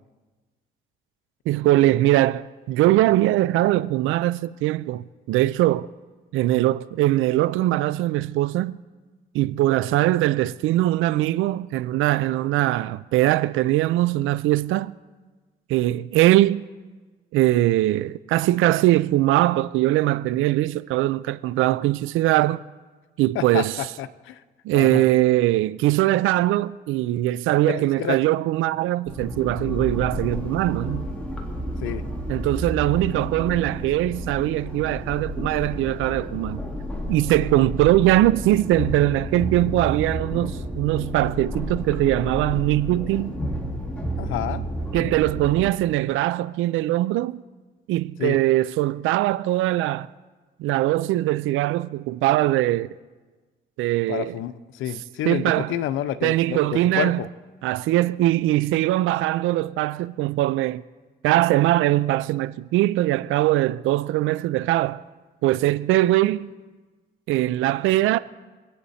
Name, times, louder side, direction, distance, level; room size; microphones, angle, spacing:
voice 1, 1.5-5.9 6.3-8.8 9.3-14.9 15.7-16.6 17.3-22.6 23.2-23.8 24.6-31.1 32.3-36.6 37.1-43.3 44.9-47.4 47.9-50.1 50.6-52.9 53.8-54.4 55.2-55.7 56.2-57.2 57.6-60.8 61.2-65.0 65.4-66.5 67.3-68.2, right 15 dB, 90° right, 0.4 m, -21 dB
voice 2, 23.3-24.4 24.7-25.1 27.7-28.2 31.8-32.1 44.2-44.6 48.2-48.4 54.1-57.3, left 11 dB, 90° left, 0.7 m, -29 dB
sound 1, 29.1-45.7, equal, 5° left, 2.1 m, -31 dB
25.5 x 9.1 x 4.2 m
cardioid pair, 90°, 20 cm